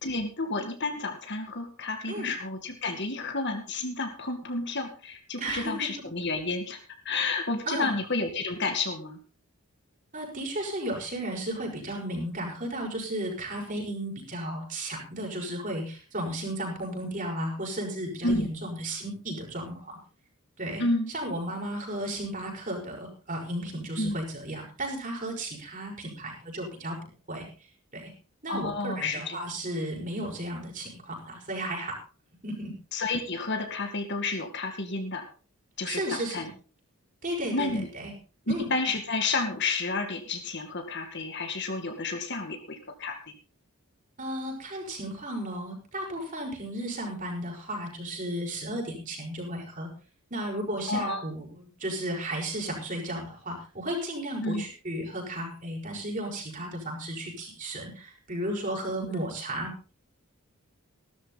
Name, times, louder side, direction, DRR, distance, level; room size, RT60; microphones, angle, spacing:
voice 1, 0.0-6.8 7.0-9.2 18.2-18.5 20.8-21.1 24.0-24.2 28.5-29.4 32.9-35.3 35.8-36.5 37.5-37.9 38.5-43.2 50.9-51.2 54.4-54.6, left 3 dB, 50° left, 5 dB, 2.3 m, -30 dB
voice 2, 5.4-5.9 7.7-7.9 10.1-20.0 20.6-20.8 21.1-27.4 27.9-28.1 28.4-32.0 32.4-32.7 35.9-36.5 37.2-38.1 38.5-38.7 44.2-49.9 50.3-59.7, right 1 dB, 35° right, 0 dB, 6.0 m, -34 dB
15.5 x 13.0 x 4.0 m, 0.37 s
head